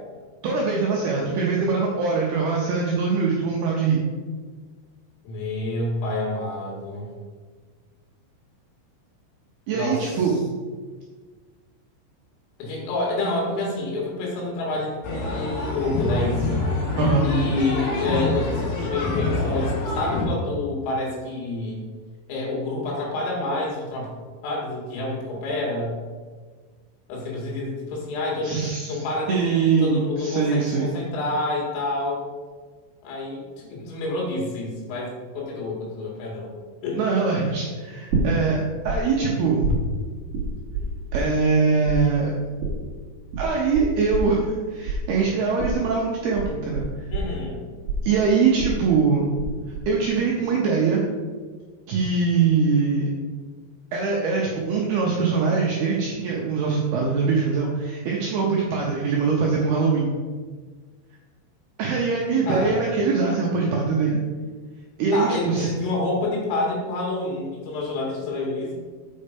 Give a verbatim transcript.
Toda vez dava certo, porque às vezes demorava horas pra gravar uma cena de dois minutos, todo mundo morava de rir. Meu pai amado. E aí, tipo, Nossa. Gente, olha, não, é porque assim, eu fico pensando no trabalho em grupo, né? Isso. aham, E é, não sei se vocês também pensam, mas sabe quando parece que é, o grupo atrapalha mais o trabalho do que realmente coopera? Assim, no sentido, tipo assim, ai, todo mundo não para de rir, todo sim, mundo não sim, consegue se sim. concentrar e tal. Aí, tu me lembrou disso, isso, mas continua, continua, perdão. Não, relaxa. É, aí, tipo, é, aí eu, a gente grava e demorava muito tempo, entendeu? Uhum. E aí, tipo, eu tive uma ideia que era, era tipo, um dos nossos personagens, ele tinha, um dos nossos soldados, bicho, então, ele tinha uma roupa de padre que ele mandou fazer com Halloween. Aí a minha ideia era Tá, que ele usasse a roupa de padre dele. E aí, tá, tipo, ele, ele tinha uma roupa de padre pro Halloween, e tu não achou nada estranho nisso?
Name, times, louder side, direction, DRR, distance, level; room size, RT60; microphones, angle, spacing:
voice 1, 0.4-4.0 9.7-10.4 16.9-17.3 28.4-30.9 37.0-39.7 41.1-42.3 43.4-47.1 48.0-49.3 49.7-51.0 51.9-53.1 53.9-60.1 61.8-64.2 65.0-65.7, right 5 dB, 80° right, -2 dB, 2.3 m, -22 dB
voice 2, 5.2-7.1 9.7-10.3 12.6-16.6 17.2-21.8 22.3-24.1 24.4-26.0 27.1-32.2 33.0-36.5 36.8-37.0 47.1-47.6 62.5-62.8 65.1-68.7, left 2 dB, 80° left, -3 dB, 4.8 m, -28 dB
sound 1, 15.0-20.2, left 2 dB, 65° left, 3.8 m, -26 dB
sound 2, 38.1-39.0 39.2-41.6 41.8-49.5 49.7-50.3, right 4 dB, 45° right, 2.4 m, -28 dB
7.8 x 5.5 x 5.2 m, 1.5 s
omnidirectional pair, 5.7 m